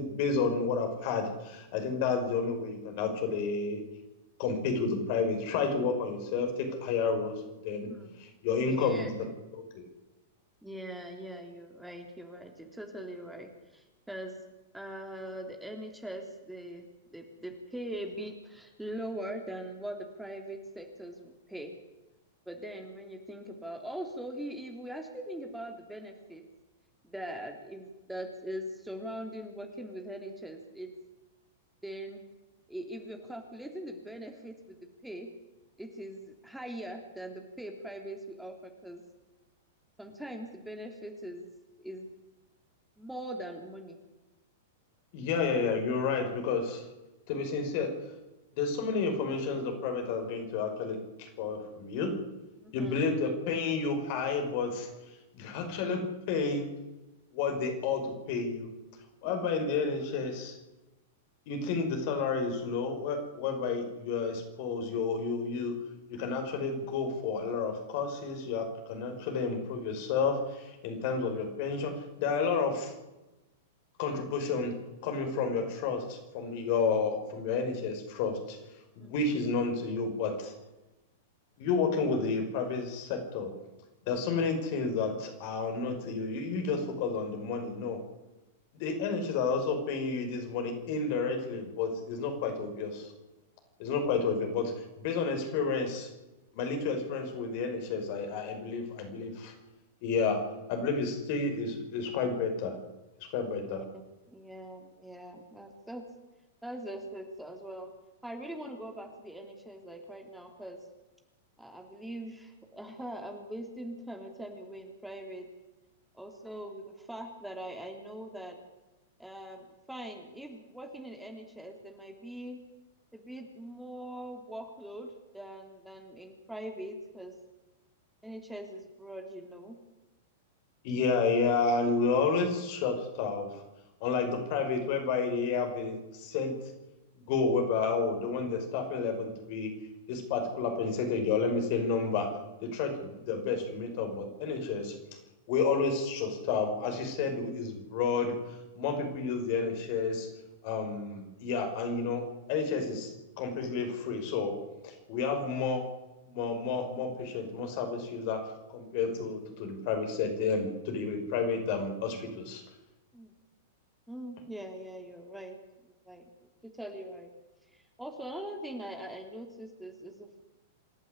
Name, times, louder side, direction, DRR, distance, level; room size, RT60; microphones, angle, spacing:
voice 1, 0.0-3.8 4.4-7.9 8.2-9.2 9.5-9.8 45.1-46.8 47.3-47.9 48.6-52.1 52.7-54.9 55.3-56.0 56.3-56.7 57.3-58.7 59.2-60.5 61.5-65.7 66.1-71.9 72.2-72.9 74.0-74.7 75.0-78.6 79.0-80.5 81.6-83.5 84.1-88.0 88.8-93.1 93.8-94.7 95.0-96.1 96.5-99.5 100.0-100.4 100.7-102.8 103.3-103.8 130.8-133.5 134.0-136.5 137.3-139.7 140.1-142.3 142.6-145.0 145.5-150.3 150.6-152.2 152.5-154.6 154.8-155.8 156.3-158.4 158.7-162.6, left 4 dB, 50° left, 5 dB, 5.6 m, -31 dB
voice 2, 7.9-8.2 8.6-9.3 10.6-14.4 14.7-16.8 17.1-21.7 22.4-26.4 27.0-30.9 31.8-32.2 32.7-35.3 35.8-39.0 40.0-41.5 41.8-42.1 43.0-44.0 52.6-53.0 59.2-59.5 75.4-75.7 79.0-79.1 104.3-106.1 106.6-107.9 108.2-110.8 111.6-115.5 116.1-118.6 119.2-122.6 123.1-127.3 128.2-129.8 163.1-163.3 164.1-165.6 165.8-166.3 166.6-167.3 167.7-170.4, right 1 dB, 5° right, 3 dB, 3.3 m, -42 dB
27.0 x 11.5 x 10.0 m, 1.0 s
figure-of-eight pair, 100°, 0 cm